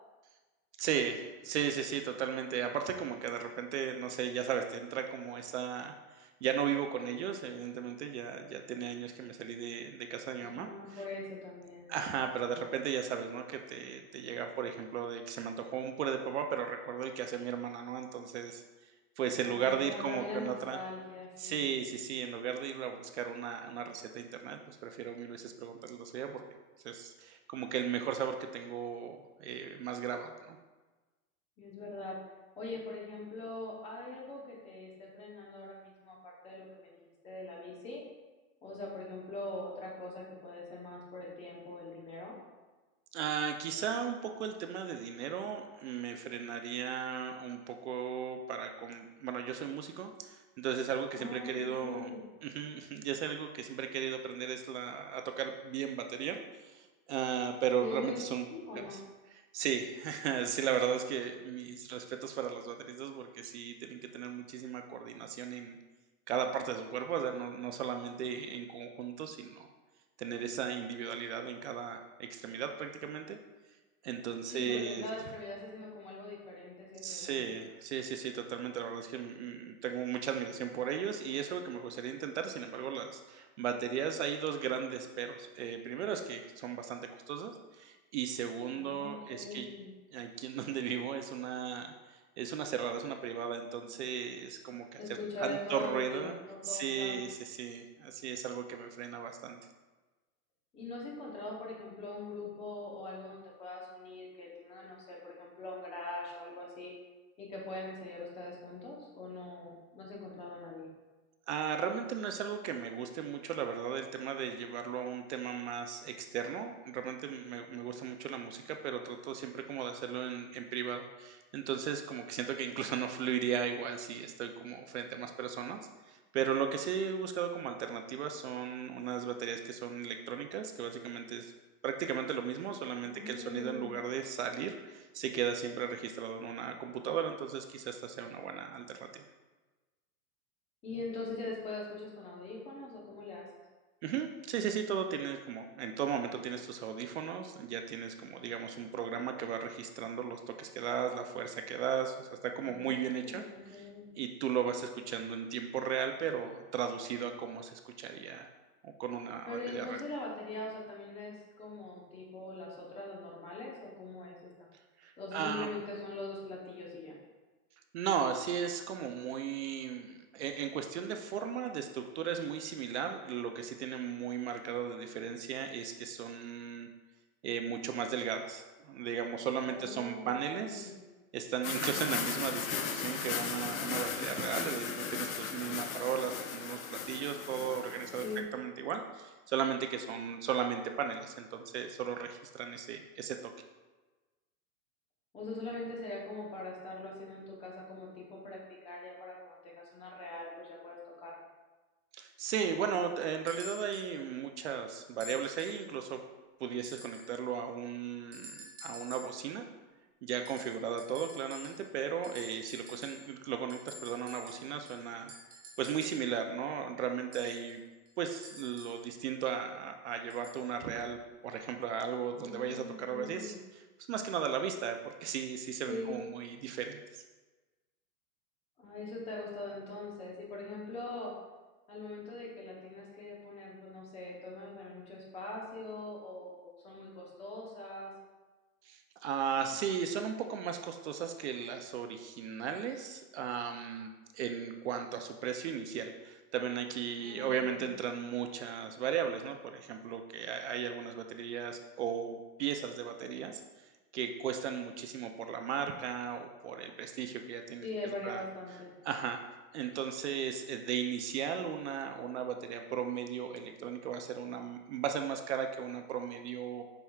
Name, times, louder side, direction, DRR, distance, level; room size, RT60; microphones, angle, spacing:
voice 1, 0.8-11.0 11.9-18.6 19.2-20.8 21.4-26.4 26.8-30.6 43.1-52.1 52.4-58.5 58.9-59.0 59.5-65.8 66.3-69.7 70.2-73.4 74.0-75.1 77.0-89.7 90.1-95.0 95.4-96.4 96.6-99.6 111.5-125.8 126.1-131.5 131.8-139.2 144.0-153.9 154.2-158.5 158.8-160.0 165.0-165.7 167.9-176.9 177.4-180.9 181.3-188.3 188.5-193.5 202.1-206.2 206.6-209.7 210.2-215.3 215.8-217.8 218.2-221.2 221.4-223.8 224.1-227.2 238.8-253.6 254.1-257.9 258.2-258.5 259.1-259.4 259.7-266.8, right 8 dB, 55° right, 6 dB, 0.6 m, -36 dB
voice 2, 10.4-11.9 19.3-21.8 31.6-32.2 32.6-37.0 37.2-38.0 38.6-42.3 51.1-52.2 57.8-58.2 58.5-59.0 74.5-77.5 88.7-89.9 95.0-97.2 100.7-106.9 107.4-110.9 133.0-133.9 140.8-143.4 152.6-154.1 159.4-164.7 165.2-167.2 179.6-181.0 188.2-188.5 195.3-201.4 222.3-223.6 225.9-226.2 228.8-231.3 231.9-238.1 247.2-247.9 257.8-258.9, left 2 dB, 15° left, -2 dB, 0.8 m, -42 dB
sound 1, 181.6-188.4, left 7 dB, 70° left, 0.9 m, -37 dB
sound 2, 203.5-204.1 205.2-205.9 206.8-207.4 208.3-209.4 210.4-212.0 212.2-213.3 213.7-216.3 217.3-219.0 220.3-220.6 221.5-221.6, left 1 dB, 25° right, 1.1 m, -50 dB
7.7 x 5.8 x 2.4 m, 1.2 s
supercardioid pair, 160°, 43 cm